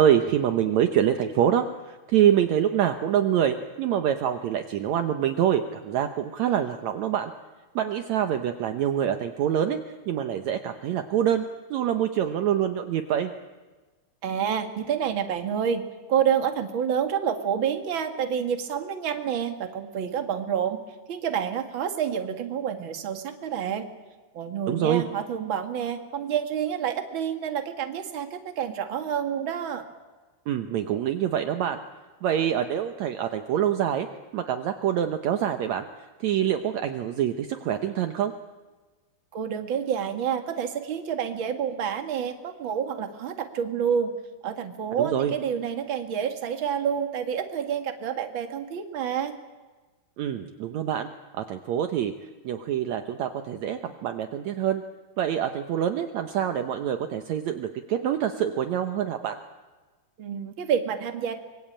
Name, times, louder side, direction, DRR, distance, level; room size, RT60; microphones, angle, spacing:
voice 1, 0.0-7.3 7.7-9.8 10.1-11.4 11.7-13.3 24.7-25.0 30.5-31.8 32.2-34.1 34.3-35.8 36.2-38.3 45.0-45.3 50.2-51.1 51.4-52.1 52.4-54.8 55.2-59.4, right 10 dB, 75° right, 7 dB, 1.7 m, -25 dB
voice 2, 14.2-15.8 16.1-20.8 21.1-23.9 24.3-29.8 39.3-44.1 44.4-49.3 60.2-61.4, right 8 dB, 45° right, 6 dB, 1.9 m, -28 dB
25.0 x 23.0 x 8.8 m, 1.3 s
omnidirectional pair, 4.6 m